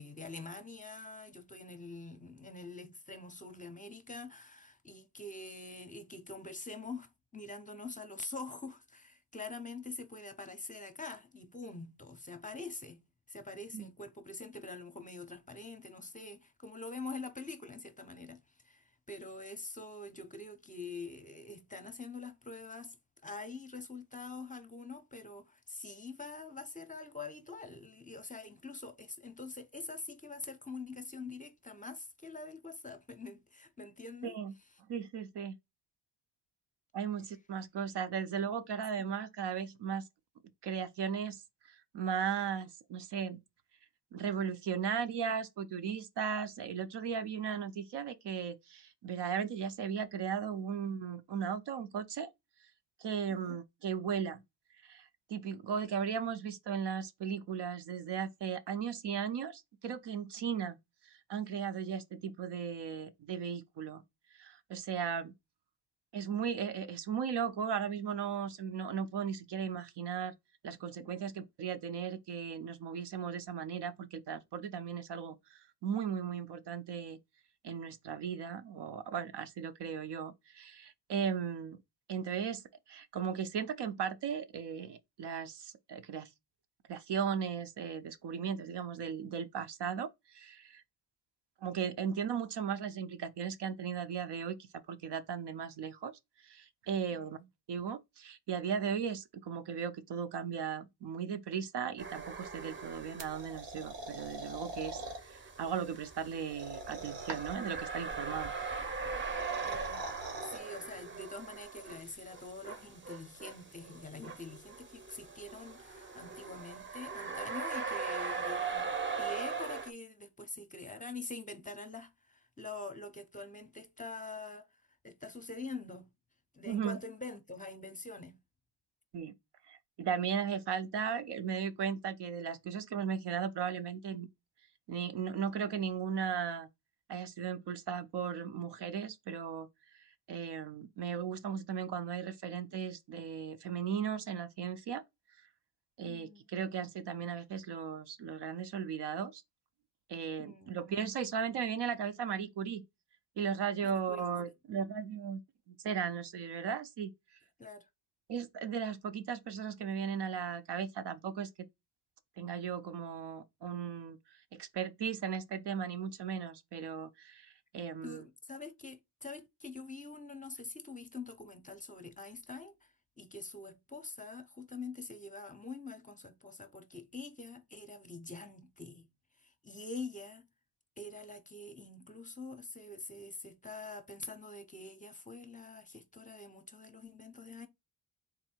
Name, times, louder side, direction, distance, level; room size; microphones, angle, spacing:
voice 1, 0.0-23.0 23.2-34.4 53.3-53.6 71.0-71.4 97.1-97.5 109.6-110.1 110.4-124.7 125.0-126.1 126.5-128.4 146.0-146.4 150.4-150.8 153.8-154.2 157.6-157.9 168.0-179.1 179.4-180.5 181.0-187.7, left 3 dB, 20° left, 0.6 m, -45 dB
voice 2, 34.2-34.5 34.9-35.5 36.9-40.0 40.6-41.4 41.7-43.4 44.1-52.3 53.0-54.4 54.8-60.8 61.0-64.0 64.3-65.3 66.1-70.3 70.6-77.2 77.6-81.8 82.1-82.6 82.9-86.3 86.9-90.8 91.6-94.6 94.9-96.1 96.4-97.4 97.7-108.5 126.7-127.0 129.1-129.3 129.7-134.3 134.9-136.7 137.1-139.7 140.3-145.0 146.0-149.4 150.1-152.8 153.4-155.4 155.7-157.1 158.3-161.5 162.4-164.2 164.5-168.2, right 7 dB, 70° right, 0.7 m, -37 dB
sound 1, 102.0-103.5 103.8-119.9, right 5 dB, 25° right, 0.7 m, -40 dB
sound 2, 103.2-105.2 106.5-107.7 109.1-110.6, right 2 dB, 90° right, 1.2 m, -43 dB
3.8 x 2.6 x 4.3 m
wide cardioid pair, 120°, 42 cm